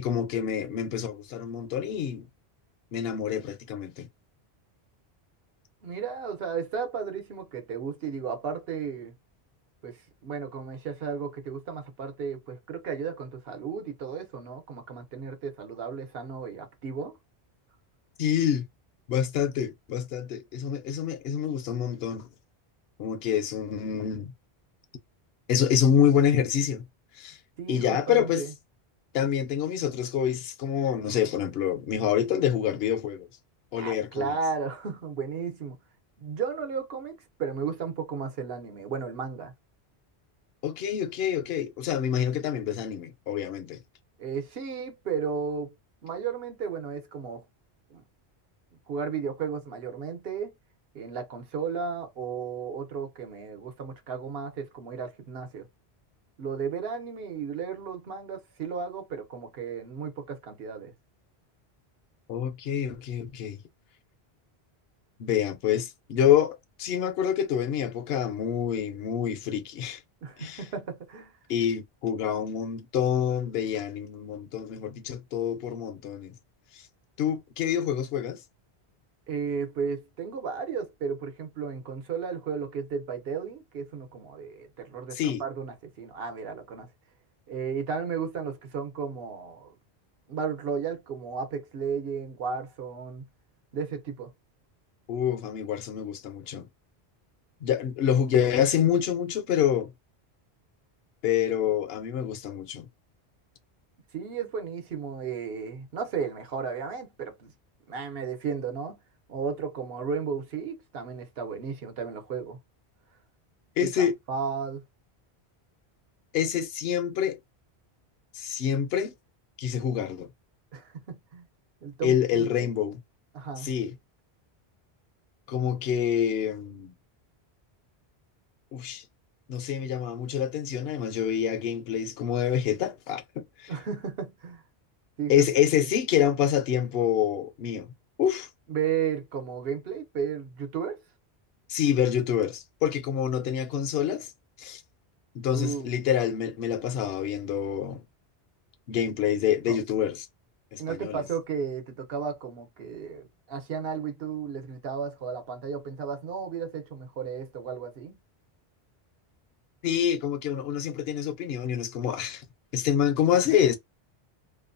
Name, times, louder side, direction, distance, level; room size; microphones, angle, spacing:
voice 1, 0.0-2.3 2.9-4.1 18.2-18.7 19.1-22.3 23.0-24.3 25.5-26.8 27.2-27.4 27.7-28.4 29.1-33.3 33.7-34.3 40.6-43.8 62.3-63.6 65.2-70.0 70.4-70.6 71.5-76.4 77.2-78.4 85.1-85.4 95.1-96.7 97.6-99.9 101.2-102.9 113.8-114.2 116.3-117.4 118.3-119.1 119.6-120.3 122.0-123.0 123.6-123.9 125.5-126.9 128.7-129.0 129.5-133.7 135.3-137.9 138.2-138.5 141.7-144.3 144.6-144.8 145.3-148.0 148.9-150.3 150.7-151.2 159.8-162.4 162.7-163.8, left 9 dB, 70° left, 0.8 m, -27 dB
voice 2, 5.8-9.1 9.8-17.2 27.6-28.5 33.8-35.8 36.2-39.5 44.2-45.7 46.0-47.4 47.9-48.0 48.9-50.5 50.9-55.7 56.4-60.9 70.2-71.4 79.3-86.9 87.5-89.7 90.3-93.3 93.7-94.3 104.1-107.5 107.9-109.0 109.3-112.6 113.8-114.8 120.7-121.5 121.8-122.7 123.3-123.7 133.7-134.6 135.2-135.9 138.7-141.0 145.5-145.9 149.7-149.8 150.8-158.2, right 6 dB, 65° right, 1.1 m, -34 dB
2.7 x 2.2 x 2.5 m
omnidirectional pair, 1.1 m